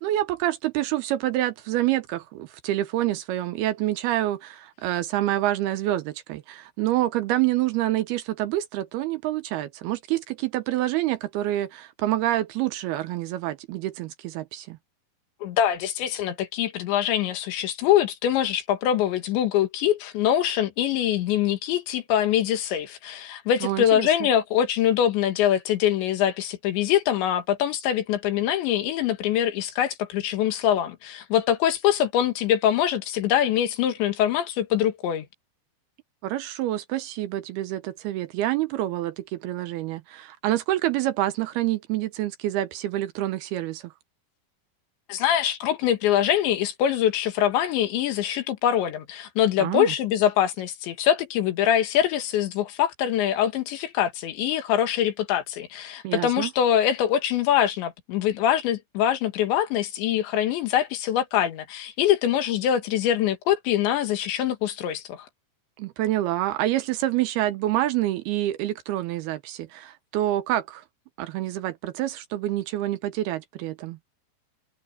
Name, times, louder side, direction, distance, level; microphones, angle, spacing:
voice 1, 0.0-14.8 23.6-24.1 36.2-43.9 49.6-49.9 56.0-56.5 65.8-70.8 71.2-74.0, right 14 dB, 75° right, 2.5 m, -27 dB
voice 2, 15.4-35.3 45.1-65.3, left 10 dB, 85° left, 4.1 m, -24 dB
omnidirectional pair, 5.0 m